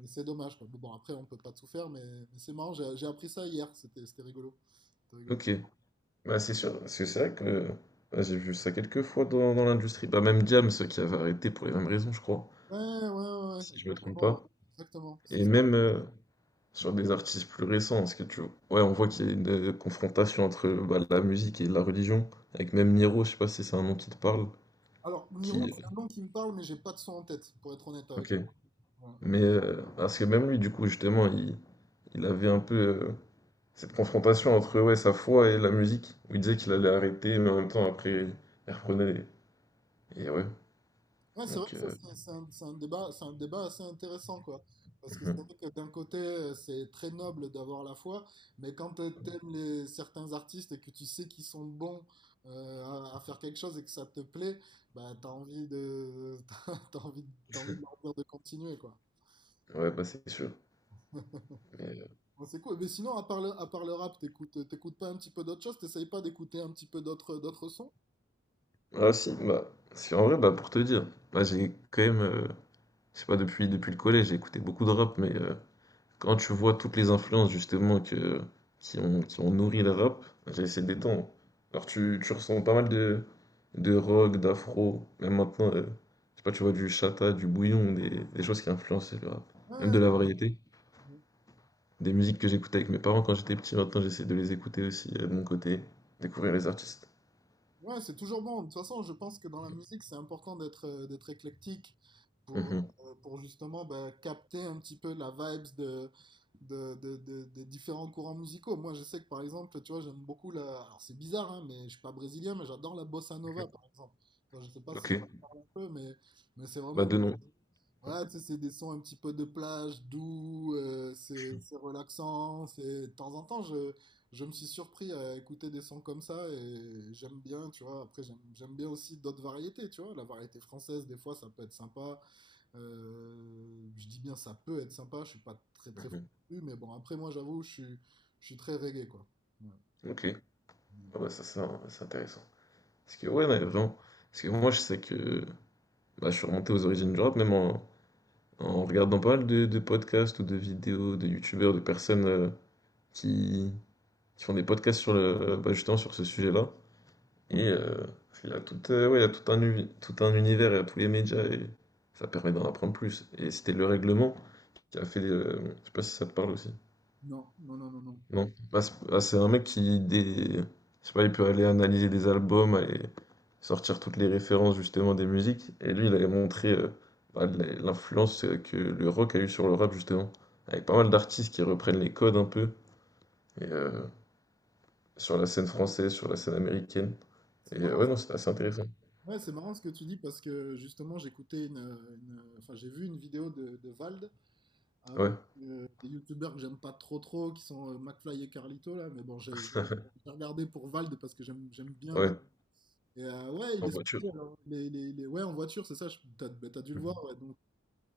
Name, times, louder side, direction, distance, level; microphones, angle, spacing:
voice 1, 0.0-4.6 5.1-5.4 12.7-14.4 14.8-15.5 25.0-28.3 29.0-29.2 41.4-44.6 45.0-59.0 59.3-59.4 60.9-61.6 62.4-67.9 89.7-90.0 91.0-91.2 97.8-102.7 103.0-114.1 114.5-115.1 115.5-117.1 118.0-136.1 136.5-139.3 139.6-139.8 140.9-141.2 167.2-168.3 185.3-185.4 187.7-188.1 189.2-194.3 195.0-199.9 200.3-202.3 203.2-207.6, right 1 dB, 25° right, 4.1 m, -42 dB
voice 2, 5.3-5.7 6.2-7.8 8.1-12.5 13.9-14.4 15.3-16.1 16.7-24.5 25.5-25.7 28.2-28.5 29.2-31.6 32.1-33.2 33.8-38.4 38.7-39.3 40.1-40.6 41.5-41.9 45.1-45.5 57.5-57.8 59.7-60.6 61.8-62.1 68.9-72.6 73.2-75.6 76.2-78.5 78.8-81.3 81.7-83.3 83.7-86.0 86.4-89.4 89.8-90.6 92.0-95.9 96.2-97.0 102.5-102.9 115.0-115.3 116.9-117.4 121.4-121.6 136.0-136.3 140.0-140.4 141.1-142.4 143.2-144.0 144.3-145.6 146.2-147.9 148.6-152.6 153.1-153.8 154.4-156.8 157.5-158.2 158.4-161.7 162.2-164.5 164.9-166.8 168.3-170.7 171.0-173.1 173.6-177.0 177.3-180.4 180.7-182.8 183.6-184.1 185.2-187.2 187.7-188.9 195.1-195.4 199.5-200.0 202.1-202.4 203.9-204.0 207.0-207.1, left 1 dB, 15° left, 4.4 m, -28 dB
head